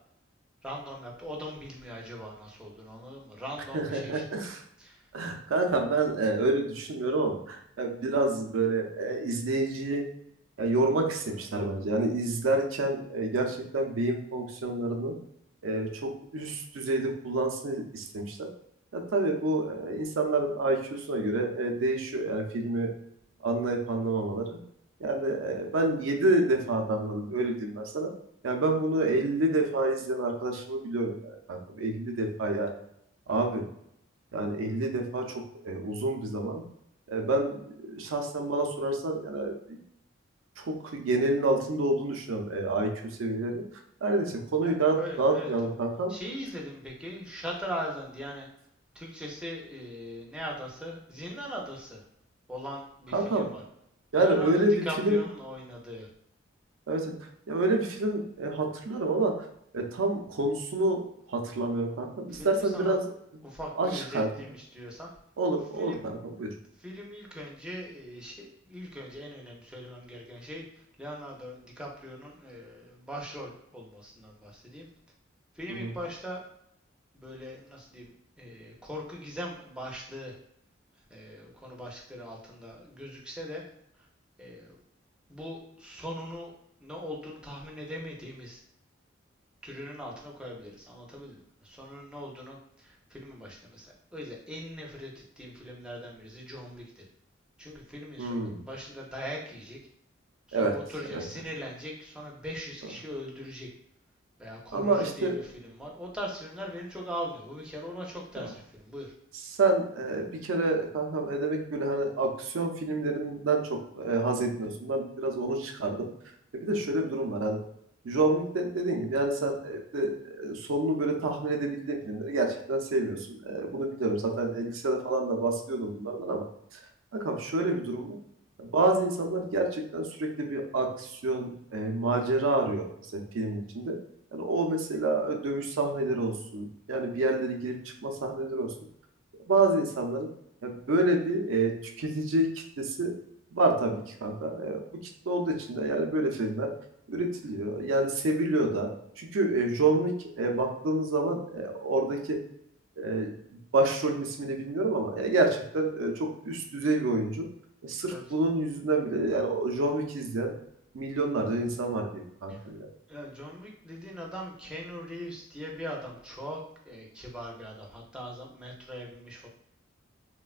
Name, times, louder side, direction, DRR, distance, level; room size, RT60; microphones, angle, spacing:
voice 1, 0.6-4.2 4.8-5.1 33.3-33.4 44.6-45.5 46.1-48.5 48.9-52.0 52.5-53.6 54.2-56.1 62.3-63.0 63.4-65.1 65.8-66.1 66.8-74.9 75.5-76.4 77.1-80.3 81.1-83.7 84.4-84.8 85.3-86.5 86.8-88.6 89.6-97.0 97.6-99.8 100.5-103.7 104.4-109.1 158.1-158.3 162.5-162.7 163.1-169.5, equal, 5° right, -2 dB, 0.5 m, -40 dB
voice 2, 3.7-4.6 5.1-10.1 10.6-15.2 15.6-18.5 18.9-22.9 23.4-24.6 25.0-28.1 28.4-32.7 33.3-33.6 34.3-36.6 37.1-39.8 40.6-43.6 44.0-46.1 53.1-53.5 54.1-55.2 56.9-59.4 59.7-61.0 61.3-63.0 63.8-64.3 65.4-66.5 75.7-75.9 98.2-98.6 100.5-100.7 101.1-101.2 104.7-105.4 108.4-108.5 109.6-116.1 116.5-117.6 118.0-126.4 126.7-126.8 127.1-128.2 128.6-134.0 134.3-138.7 139.5-140.3 140.6-142.5 142.8-143.1 143.5-144.8 145.3-146.7 147.1-152.4 153.0-156.1 156.4-157.5 157.8-160.5 160.9-162.9, right 2 dB, 90° right, 3 dB, 0.5 m, -28 dB
3.2 x 2.1 x 2.3 m, 0.73 s
head